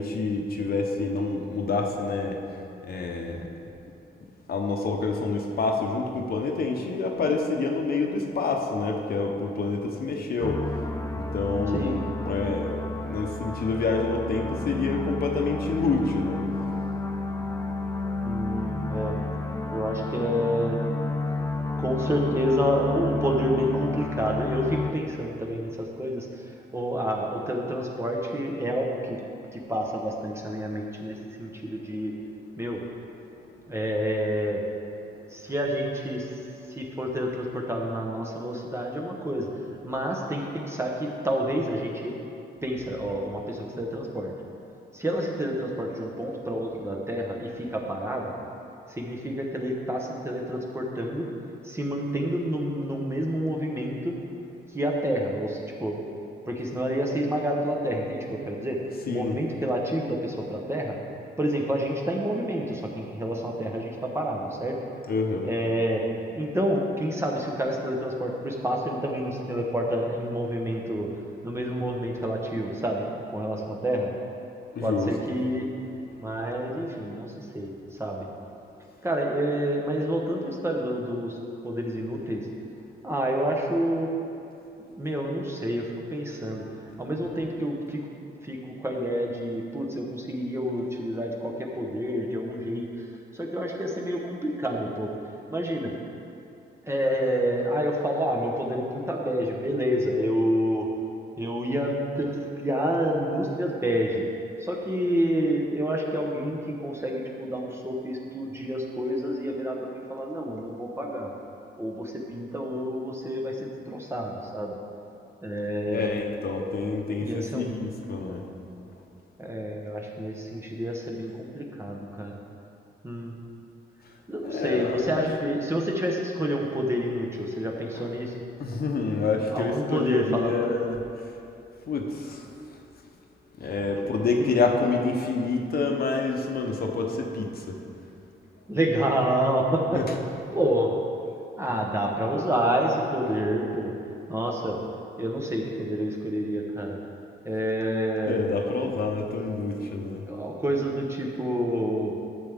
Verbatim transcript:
a gente tivesse, não mudasse, né, é, a nossa localização no espaço junto com o planeta, a gente apareceria no meio do espaço, né, porque o planeta se mexeu. Então, é, nesse sentido, a viagem no tempo seria completamente inútil, né? É, eu acho que é, com certeza, um poder bem complicado. Eu fico pensando também nessas coisas. O, a, o teletransporte é algo que, que passa bastante na minha mente, nesse sentido de, meu, é, se a gente se for teletransportado na nossa velocidade é uma coisa, mas tem que pensar que talvez a gente pensa, ó, uma pessoa que se teletransporta, se ela se teletransporta de um ponto para outro da Terra e fica parada, significa que ela está se teletransportando, se mantendo no, no mesmo movimento que a Terra, ou se, tipo, porque senão ela ia ser esmagada pela Terra, entende o que eu quero dizer? Sim. O movimento relativo da pessoa para a Terra, por exemplo, a gente está em movimento, só que em relação à Terra a gente está parado, certo? Uhum. É, então, quem sabe se o cara se teletransporta para o espaço, ele também não se teleporta em movimento, no mesmo movimento relativo, sabe? Com relação à Terra. Pode Justo. ser que... Mas, enfim, não se sei, sabe? Cara, é, mas voltando à história dos poderes inúteis, ah, eu acho... Meu, eu não sei, eu fico pensando. Ao mesmo tempo que eu fico, fico com a ideia de, putz, eu conseguiria utilizar de qualquer poder, de algum jeito. Só que eu acho que ia ser meio complicado um pouco. Imagina, é, ah, eu falo, ah, meu poder é pintar bege, beleza, eu, eu ia criar indústrias bege. Só que eu acho que alguém que consegue, tipo, dar um soco e explodir as coisas ia virar pra mim e falar, não, eu não vou pagar. Ou você pinta ou você vai ser destroçado, sabe? É, é então tem, tem esse risco, né? É, eu acho que nesse sentido ia ser bem complicado, cara. Hum. Eu não sei, é, você acha que se você tivesse que escolher um poder inútil, você já pensou nisso? Eu acho que algum poder, fala. Putz. É, poder criar comida infinita, mas, mano, só pode ser pizza. Legal! Pô. Ah, dá pra usar esse poder, pô. Nossa, eu não sei que poder eu escolheria, cara. É... é dá pra usar, não é tão inútil, né? Coisa do tipo...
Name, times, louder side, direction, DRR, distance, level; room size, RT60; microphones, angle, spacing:
voice 1, 0.0-2.4 2.8-3.4 4.5-10.6 11.1-16.5 31.9-32.0 59.1-59.4 65.1-65.5 74.7-75.1 75.8-76.0 115.9-118.4 124.4-125.3 128.6-131.0 131.9-132.5 133.6-137.8 139.9-140.0 148.2-150.2, left 4 dB, 60° left, 2 dB, 0.9 m, -27 dB
sound 1, 10.4-24.9, left 2 dB, 15° left, 0.4 m, -31 dB
voice 2, 18.2-19.2 19.7-20.8 21.8-29.2 29.5-32.1 32.6-32.8 33.7-34.6 35.3-36.3 36.7-39.5 39.8-42.2 42.6-44.3 44.9-48.3 48.9-51.3 51.6-54.1 54.7-56.0 56.5-58.8 59.1-61.0 61.4-64.8 65.4-66.0 66.3-71.1 71.4-74.1 74.8-75.7 76.2-77.7 78.0-78.3 79.0-81.4 81.6-82.5 83.0-84.1 84.9-86.7 87.0-88.0 88.4-93.1 93.3-95.1 95.5-95.9 96.9-100.9 101.4-104.2 104.6-111.3 111.8-114.8 115.4-116.0 117.2-117.6 119.4-122.4 123.0-123.3 124.3-128.3 129.5-130.7 134.0-134.6 138.7-140.0 140.5-141.0 141.6-143.9 144.3-144.8 145.2-147.0 147.4-148.4 150.3-152.1, equal, 15° right, 0 dB, 1.0 m, -28 dB
11.5 x 7.1 x 3.5 m, 2.7 s
wide cardioid pair, 130°, 18 cm